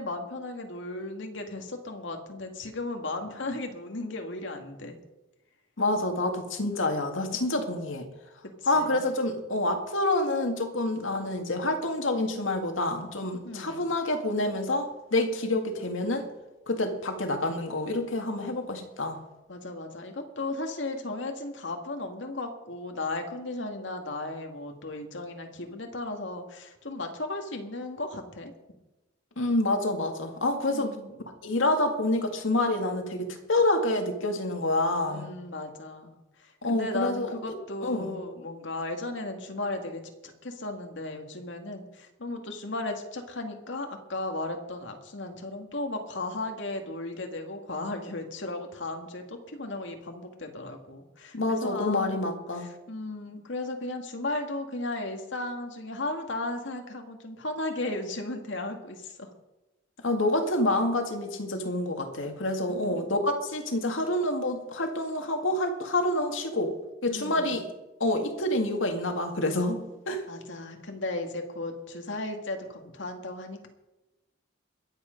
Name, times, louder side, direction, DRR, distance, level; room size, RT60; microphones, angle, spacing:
voice 1, 0.0-5.0 6.6-6.9 8.4-9.0 13.4-13.9 19.5-28.5 30.7-31.1 35.1-36.1 36.4-52.2 52.6-59.3 62.7-63.1 67.1-67.6 70.3-73.7, left 2 dB, 65° left, 4 dB, 2.0 m, -35 dB
voice 2, 5.8-8.1 8.7-16.3 16.7-19.2 29.4-31.0 31.4-35.3 36.6-37.3 37.8-38.1 51.3-52.7 60.0-66.7 67.0-67.7 68.0-70.2, left 2 dB, 90° left, 5 dB, 1.9 m, -27 dB
21.5 x 8.0 x 5.2 m, 1.0 s
head